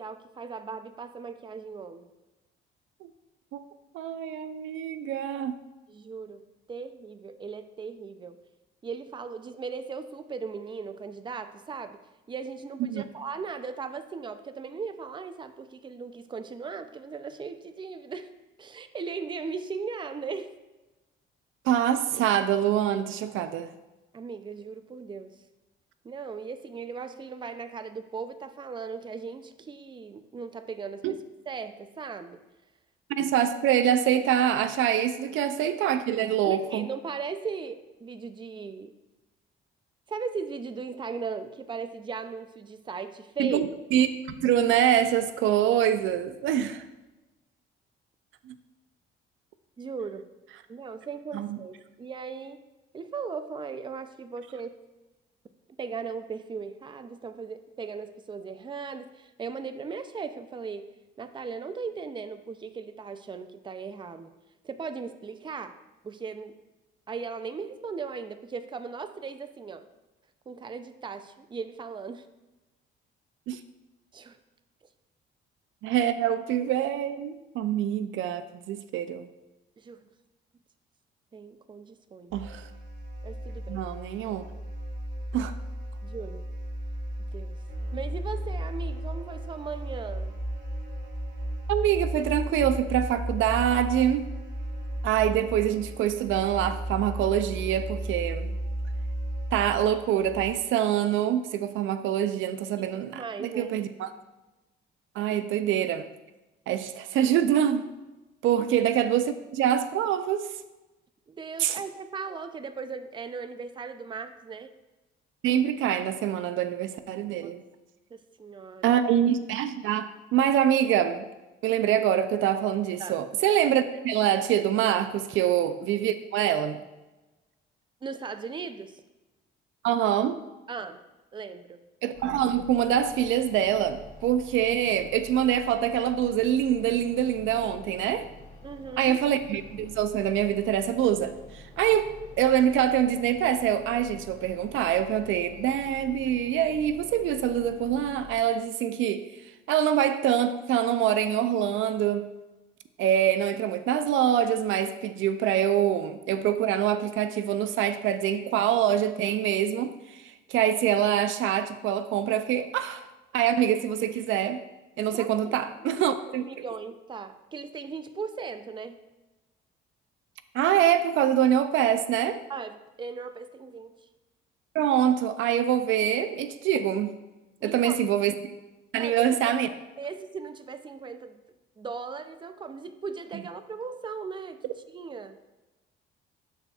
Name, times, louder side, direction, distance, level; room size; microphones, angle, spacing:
voice 1, 0.0-2.1 5.9-8.4 8.8-12.0 12.3-18.3 18.6-20.6 24.1-25.4 26.0-31.2 31.5-32.4 36.4-38.9 40.1-43.6 49.8-50.3 50.7-52.6 52.9-54.8 55.8-60.9 61.2-64.3 64.6-65.8 66.0-66.5 67.1-69.9 70.5-72.3 74.1-74.4 79.8-80.1 81.3-82.4 83.2-83.9 86.0-86.5 87.2-87.6 87.9-90.4 102.8-103.8 108.5-108.7 111.3-114.7 117.4-117.5 118.1-119.0 123.0-123.2 128.0-129.0 130.7-131.0 131.3-131.8 137.6-137.9 138.6-139.2 165.1-165.6 165.8-166.1 166.4-169.0 172.5-174.0 177.6-178.0 179.0-179.6 180.0-181.4 181.8-185.4, right 5 dB, 25° right, 0.4 m, -38 dB
voice 2, 3.9-5.6 12.8-13.0 21.7-23.7 31.0-31.1 33.1-36.9 43.4-44.1 44.4-46.8 48.5-48.6 51.3-51.6 73.5-73.6 75.8-79.3 82.3-82.7 83.7-84.4 85.3-85.5 91.7-94.3 95.0-98.5 99.5-104.1 105.2-106.1 106.7-107.9 108.4-110.5 111.6-111.8 115.4-117.6 118.8-121.3 121.6-126.8 129.8-130.4 132.0-138.3 139.0-149.3 149.7-152.3 153.0-160.2 160.5-163.0 163.3-164.6 165.0-166.4 170.5-172.4 174.7-177.2 177.6-178.3 178.9-179.7, right 10 dB, 80° right, 0.4 m, -25 dB
sound 1, 82.3-100.5, right 1 dB, 65° right, 2.2 m, -34 dB
Turbine Room, 132.1-148.4, left 1 dB, 15° left, 2.4 m, -49 dB
12.0 x 4.2 x 2.4 m
cardioid pair, 90°, 20 cm